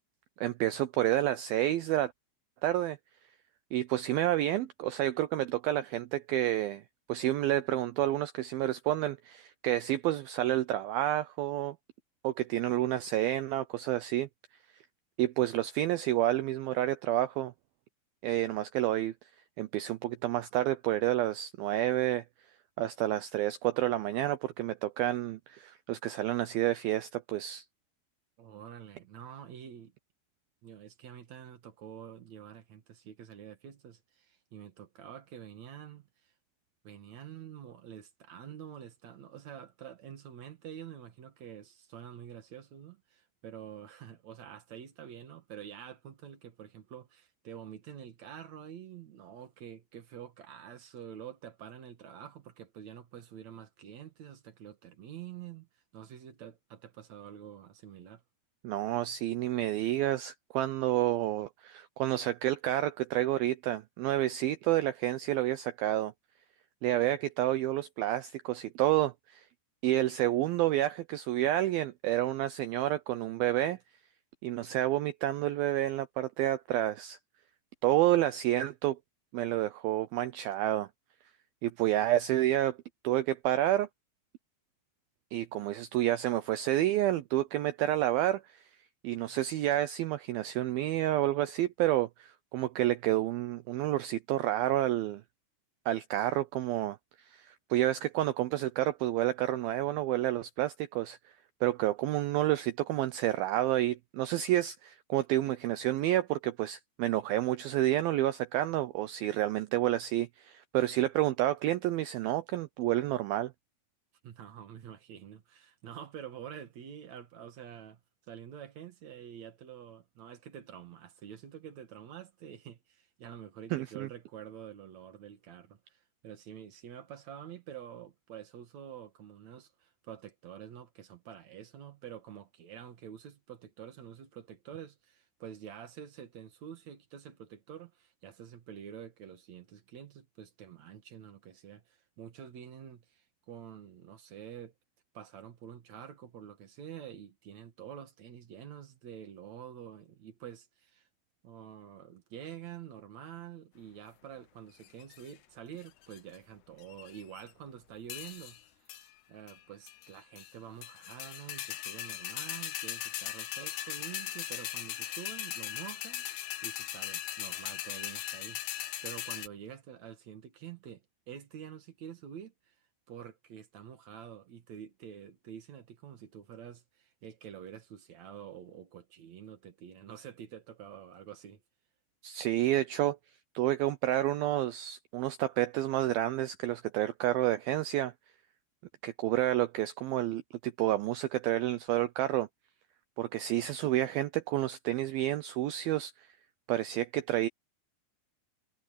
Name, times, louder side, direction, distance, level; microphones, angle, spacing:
voice 1, 0.4-2.1 2.6-3.0 3.7-6.8 7.1-11.8 12.2-14.3 15.2-17.5 18.2-19.1 19.6-22.2 22.8-27.6 58.6-66.1 66.8-69.5 69.8-73.8 74.4-77.2 77.8-79.0 79.3-80.9 81.6-82.8 83.0-83.9 85.3-88.6 89.0-95.2 95.9-97.0 97.3-101.3 101.6-113.5 123.7-124.1 182.2-183.2 183.6-188.1 189.0-192.5 193.2-196.1 196.7-197.5, right 14 dB, 80° right, 2.1 m, -29 dB
voice 2, 28.4-29.9 30.6-36.3 36.8-55.7 55.9-58.2 114.2-118.0 118.3-144.7 145.1-151.1 151.4-159.0 159.3-166.3 166.6-172.8 173.1-181.6, right 9 dB, 50° right, 2.4 m, -47 dB
sound 1, 154.8-155.3 155.9-156.4 156.8-157.5 158.1-158.6 158.9-159.1 159.5-159.6 159.9-160.5 160.8-169.5, left 12 dB, 85° left, 1.8 m, -39 dB
omnidirectional pair, 5.1 m